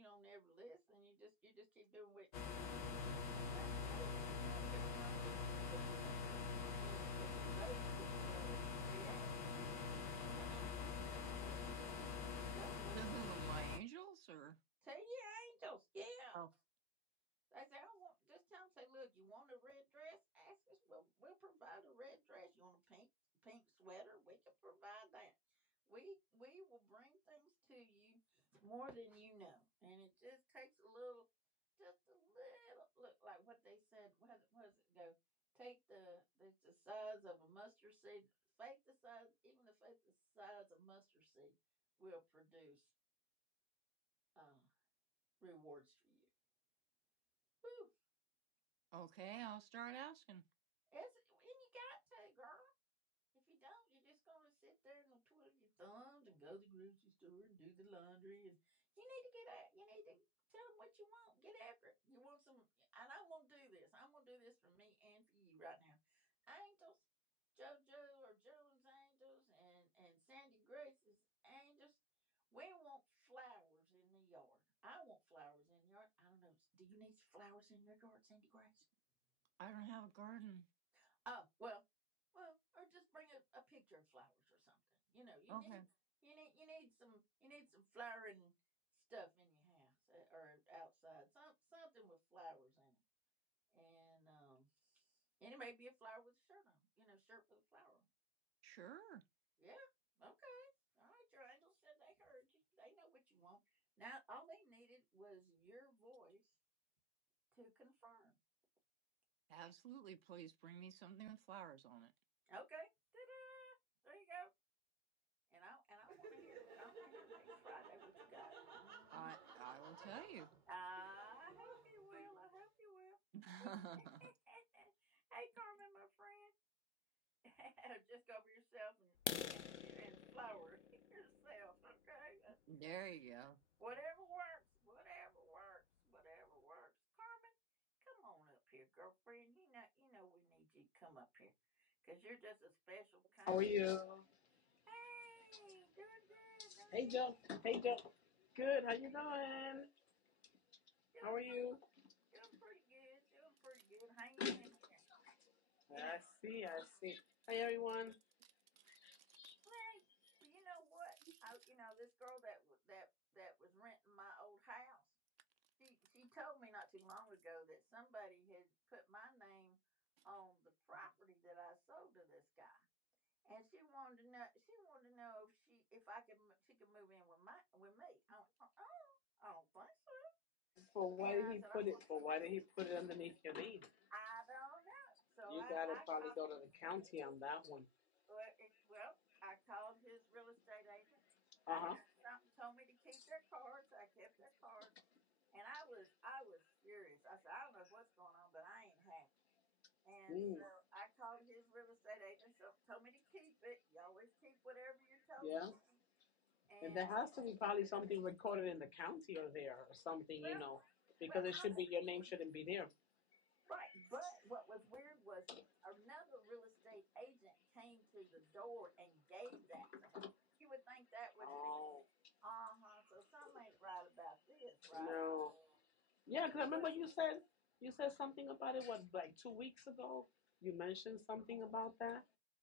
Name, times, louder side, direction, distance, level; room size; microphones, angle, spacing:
voice 1, 0.0-2.8 3.3-5.4 5.7-6.4 6.7-9.8 10.3-12.2 12.5-13.2 14.8-16.4 17.5-23.1 23.4-25.3 25.9-31.3 31.8-35.2 35.5-38.3 38.6-40.0 40.3-41.6 42.0-42.9 44.4-44.7 45.4-46.3 47.6-47.9 50.9-52.7 53.5-60.2 60.5-62.6 62.9-67.0 67.6-71.2 71.4-72.0 72.5-78.8 81.0-81.8 82.3-84.8 85.1-85.8 86.2-88.5 89.1-93.0 93.7-94.7 94.9-95.0 95.4-98.0 99.6-99.9 100.2-103.6 104.0-106.4 107.5-108.3 112.5-113.7 114.0-114.5 115.5-119.3 120.7-123.2 123.6-123.7 124.0-126.5 127.4-132.6 133.8-136.9 137.2-137.5 138.0-141.5 141.8-144.0 144.9-147.3 151.1-151.6 152.3-155.0 155.9-156.2 156.8-157.0 159.7-160.0 160.4-163.1 163.3-165.0 165.8-169.8 170.2-172.8 173.4-180.3 181.2-182.0 182.3-182.5 184.1-186.3 188.3-189.1 189.4-191.2 191.7-194.9 195.5-199.3 200.0-205.8 206.7-207.2 210.4-210.9 211.2-211.8 213.7-215.4 215.8-220.2 220.6-221.9 222.4-225.8 226.7-226.9, right 2 dB, 5° right, 0.4 m, -58 dB
sound 1, 2.3-13.8, left 4 dB, 35° left, 0.7 m, -45 dB
voice 2, 12.9-14.6 16.3-16.5 48.9-50.4 79.6-80.7 85.5-85.9 98.6-99.2 109.5-112.1 119.1-120.5 123.3-124.3 132.7-133.6 158.8-159.0 159.3-159.5, right 10 dB, 60° right, 0.5 m, -52 dB
Laughter, 116.0-122.6, right 5 dB, 45° right, 0.8 m, -60 dB
sound 2, 129.1-132.9 133.4-133.6 134.1-134.2 134.6-134.8 135.1-135.2 135.6-135.7 136.0-136.5, left 8 dB, 85° left, 0.5 m, -49 dB
voice 3, 143.5-144.2 146.6-148.1 148.5-149.9 151.2-151.8 154.4-154.6 155.1-155.3 155.9-157.2 157.5-158.2 159.0-159.6 180.8-183.9 185.5-187.9 191.7-192.0 200.3-200.6 205.4-205.7 206.8-210.8 211.2-212.9 220.1-220.3 221.4-222.0 224.9-225.5 226.3-227.4 227.8-230.2 230.6-232.2, left 7 dB, 70° left, 0.9 m, -43 dB
2.6 x 2.1 x 2.8 m
figure-of-eight pair, 125°, 34 cm